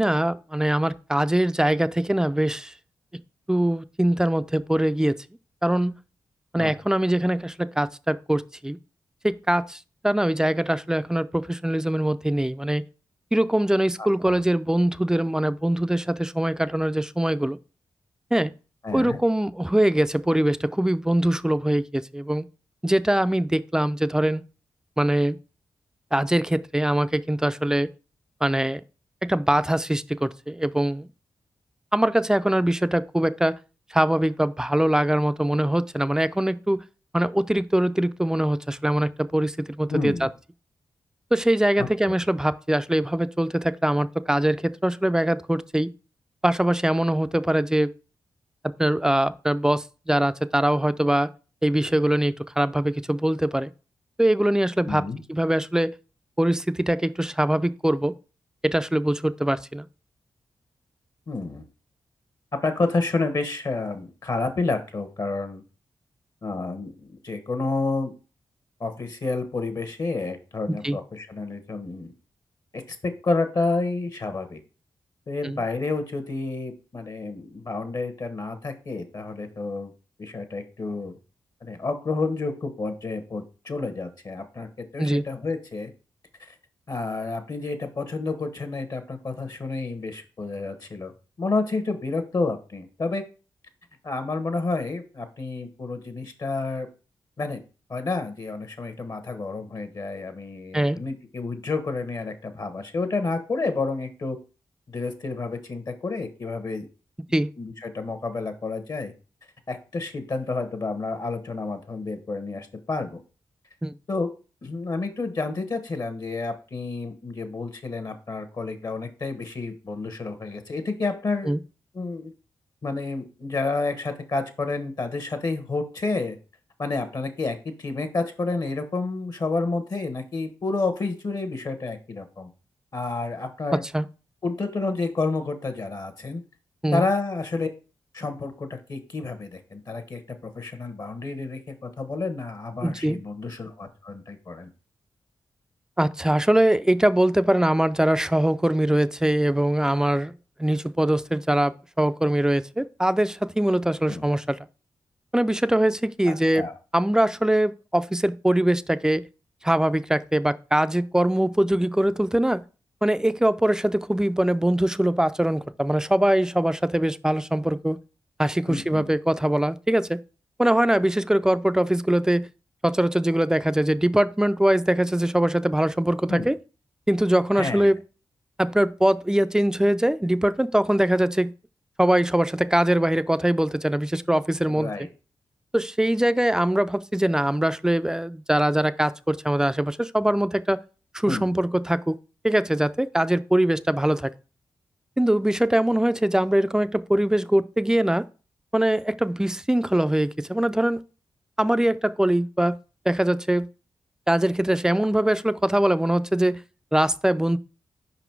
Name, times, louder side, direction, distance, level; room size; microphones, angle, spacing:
voice 1, 0.0-2.7 3.5-5.2 5.6-6.0 6.5-8.8 9.2-12.8 13.3-17.6 18.3-18.5 18.9-22.4 22.8-24.4 25.0-25.4 26.1-27.9 28.4-28.8 29.2-31.1 31.9-33.6 33.9-36.8 37.1-40.3 41.3-45.9 46.4-47.9 48.6-51.3 51.6-53.7 54.2-55.0 55.3-55.9 56.4-58.1 58.6-59.9 70.8-71.0 75.4-75.6 85.0-85.2 100.7-101.0 107.3-107.5 113.8-113.9 121.5-121.6 133.7-134.1 136.8-137.0 142.8-143.2 146.0-150.3 150.6-154.6 155.3-156.7 156.9-159.2 159.6-162.6 163.0-168.0 168.4-170.2 170.6-172.5 172.8-176.6 177.1-178.0 178.6-181.5 182.0-184.9 185.7-190.8 191.1-192.2 192.4-194.3 195.2-198.3 198.7-201.0 201.6-202.8 203.1-203.7 204.3-206.6 206.9-207.6, right 1 dB, 10° right, 0.4 m, -22 dB
voice 2, 14.0-14.4 18.8-19.2 39.9-40.3 41.8-42.1 54.9-55.2 61.3-61.7 62.6-65.6 66.4-68.1 68.8-72.1 72.7-73.0 73.2-74.6 75.3-79.9 80.2-81.2 81.6-85.9 86.4-86.5 86.9-91.1 91.4-93.2 94.0-96.9 97.4-97.6 97.9-104.4 104.9-106.9 107.6-109.1 109.7-113.2 114.1-114.3 114.6-121.5 121.9-122.3 122.8-126.4 126.8-132.5 132.9-133.8 134.4-136.4 136.9-137.7 138.1-144.7 154.1-154.3 156.2-156.7 168.7-169.1 176.3-176.5 177.6-177.9 184.7-185.1 191.2-191.5, left 3 dB, 50° left, 1.1 m, -30 dB
5.1 x 4.0 x 4.6 m
cardioid pair, 50°, 8 cm